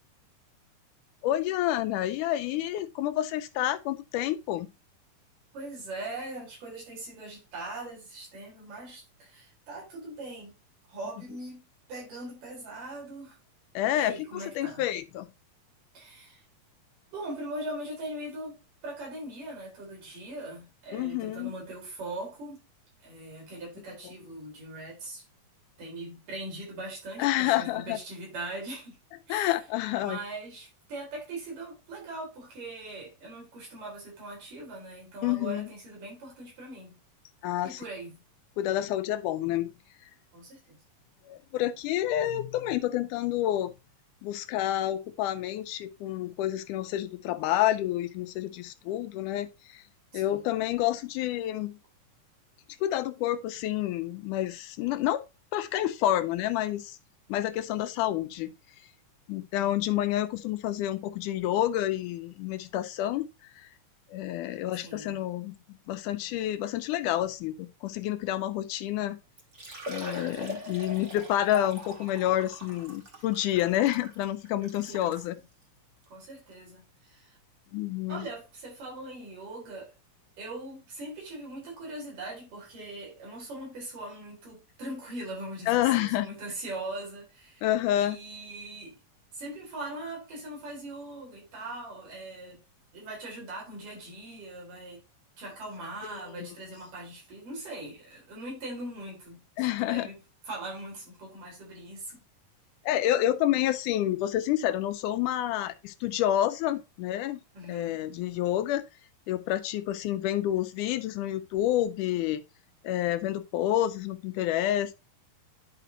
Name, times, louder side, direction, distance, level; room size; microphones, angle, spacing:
voice 1, 1.2-4.7 13.8-15.3 20.9-21.5 27.2-28.0 29.3-30.2 35.2-35.7 37.4-37.8 38.6-39.7 41.3-43.7 44.2-49.8 50.1-51.8 52.8-55.2 55.5-57.0 57.3-58.5 59.3-63.3 63.5-63.7 64.1-65.6 65.9-69.2 69.9-75.4 77.7-78.3 85.7-86.3 87.6-88.2 96.1-96.5 99.6-100.1 102.9-107.4 107.7-108.8 109.3-112.4 112.8-114.9, left 13 dB, 80° left, 2.0 m, -29 dB
voice 2, 5.5-10.5 10.9-11.6 11.9-13.4 13.9-14.8 15.9-16.4 17.1-18.6 18.8-22.6 23.0-25.2 25.8-29.0 29.3-29.5 30.0-36.9 37.6-38.2 40.3-40.8 50.1-50.5 64.8-65.2 73.1-73.2 74.8-75.2 76.1-77.4 78.1-79.9 80.4-87.7 88.0-89.0 89.3-92.6 92.9-95.0 95.4-100.2 100.5-102.2 107.5-108.1, right 2 dB, 75° right, 5.6 m, -41 dB
Liquid, 69.4-75.3 76.0-76.1 76.5-76.6 78.3-78.4 78.5-78.6, equal, 30° right, 1.3 m, -41 dB
11.0 x 4.9 x 2.8 m
omnidirectional pair, 3.8 m